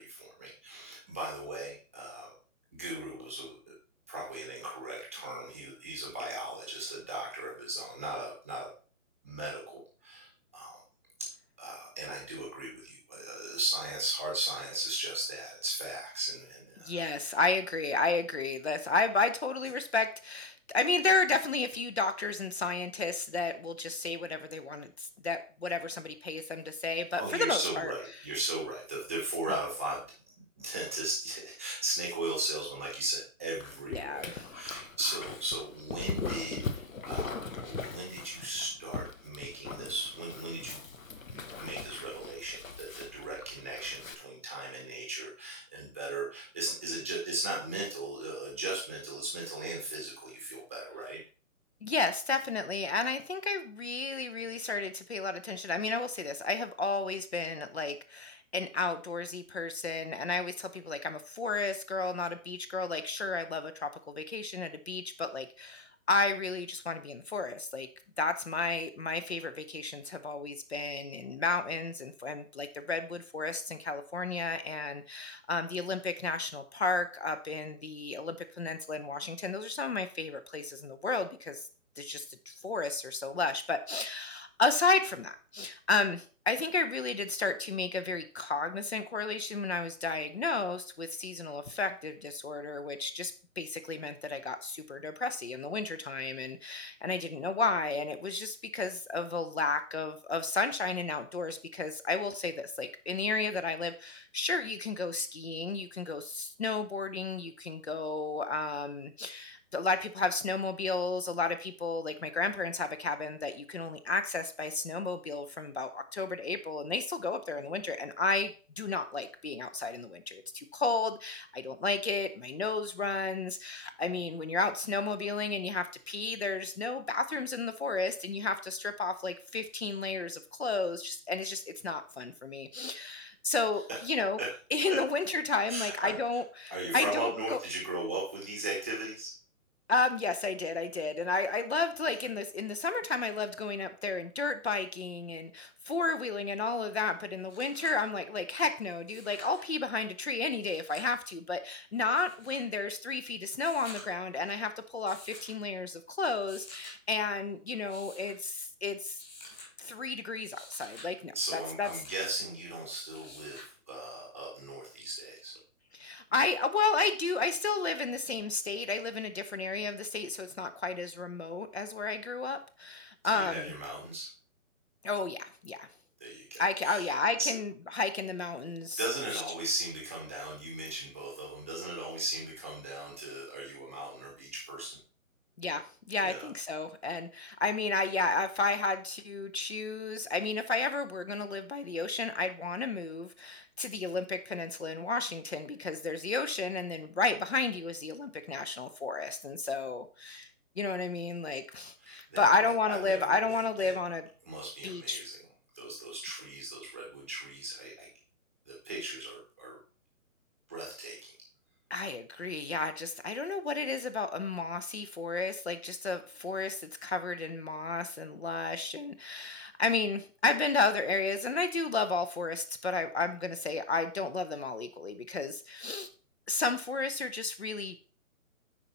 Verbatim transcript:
for me. By the way, uh, guru was a, probably an incorrect term. He, he's a biologist, a doctor of his own, not a not a medical. Um, uh, and I do agree with you. Uh, science, hard science, is just that. It's facts. And, and uh, yes, I agree. I agree. That's I I totally respect. I mean, there are definitely a few doctors and scientists that will just say whatever they want, it's that whatever somebody pays them to say. But oh, for the most so part, right. You're so right. The, the four out of five dentists, snake oil salesman, like you said, everywhere. Yeah. So, so when did uh, when did you start making this? When when did you make this revelation? The, the direct connection between time and nature and better. Is is it just? It's not mental, uh, just mental. It's mental and physical. You feel better, right? Yes, definitely. And I think I really, really started to pay a lot of attention. I mean, I will say this. I have always been like an outdoorsy person. And I always tell people like I'm a forest girl, not a beach girl. Like, sure, I love a tropical vacation at a beach, but like I really just want to be in the forest. Like that's my my favorite vacations have always been in mountains and, and like the redwood forests in California and um, the Olympic National Park up in the Olympic Peninsula in Washington. Those are some of my favorite places in the world because there's just the forests are so lush. But aside from that, um, I think I really did start to make a very cognizant correlation when I was diagnosed with seasonal affective disorder, which just basically meant that I got super depressy in the wintertime and, and I didn't know why. And it was just because of a lack of, of sunshine and outdoors, because I will say this, like in the area that I live, sure, you can go skiing, you can go snowboarding, you can go, um, a lot of people have snowmobiles. A lot of people, like my grandparents, have a cabin that you can only access by snowmobile from about October to April, and they still go up there in the winter. And I do not like being outside in the winter. It's too cold. I don't like it. My nose runs. I mean, when you're out snowmobiling and you have to pee, there's no bathrooms in the forest, and you have to strip off like fifteen layers of clothes. Just, and it's just, it's not fun for me. So, you know, in the wintertime, like I don't, Are you I from don't up north? Go, Did you grow up with these activities? Um, yes, I did. I did. And I, I loved like in this, in the summertime, I loved going up there and dirt biking and four wheeling and all of that. But in the winter, I'm like, like, heck no, dude, like I'll pee behind a tree any day if I have to, but not when there's three feet of snow on the ground and I have to pull off fifteen layers of clothes and, you know, it's, it's three degrees outside. Like, no, so that's, I'm, that's, I'm guessing you don't still live, uh, up north these days. I, well, I do. I still live in the same state. I live in a different area of the state, so it's not quite as remote as where I grew up. So um, you have your mountains? Oh, yeah, yeah. There you go. I can, oh, yeah, I can hike in the mountains. Doesn't it always seem to come down, you mentioned both of them, doesn't it always seem to come down to, are you a mountain or beach person? Yeah, yeah, I think so. And I mean, I, yeah, if I had to choose, I mean, if I ever were going to live by the ocean, I'd want to move to the Olympic Peninsula in Washington because there's the ocean and then right behind you is the Olympic National Forest. And so, you know what I mean? Like, but I don't want to live, I don't want to live on a must be beach. Amazing. Those, those trees, those redwood trees, I, I the pictures are, are breathtaking. I agree. Yeah, just I don't know what it is about a mossy forest, like just a forest that's covered in moss and lush. And I mean, I've been to other areas and I do love all forests, but I, I'm going to say I don't love them all equally because some forests are just really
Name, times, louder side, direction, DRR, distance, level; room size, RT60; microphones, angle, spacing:
voice 1, 0.0-2.3 2.7-3.6 4.1-8.7 9.2-10.8 11.6-17.0 27.2-30.0 30.6-40.8 41.3-51.2 133.9-134.0 134.4-134.5 135.7-136.1 136.7-139.3 160.9-165.5 173.2-174.3 176.2-177.1 177.4-177.5 179.0-185.0 186.2-186.5 202.0-203.9 204.5-205.3 205.7-208.1 208.7-209.8 210.7-211.3, right 2 dB, 10° right, -2 dB, 0.9 m, -37 dB
voice 2, 16.8-27.9 33.9-34.5 51.8-67.9 68.2-81.7 82.0-118.5 118.8-134.4 134.7-137.6 139.9-159.2 159.8-161.9 165.9-173.7 175.0-175.9 176.6-179.0 179.3-179.4 185.6-200.5 200.8-204.3 204.8-205.3 211.9-226.1 226.5-228.0, left 4 dB, 50° left, 10 dB, 0.6 m, -32 dB
Dog, 33.6-44.2, left 4 dB, 70° left, 1.1 m, -40 dB
Flipping through a book, 147.4-148.1 149.0-149.6 150.5-151.2 152.1-152.6 153.5-154.3 155.1-155.6 156.3-157.0 157.7-158.4 159.2-159.7 160.3-161.1 161.8-162.3 163.1-163.7 165.1-165.2, left 2 dB, 30° left, 2.8 m, -49 dB
9.6 x 4.3 x 4.0 m, 0.39 s
hypercardioid pair, 170°, 42 cm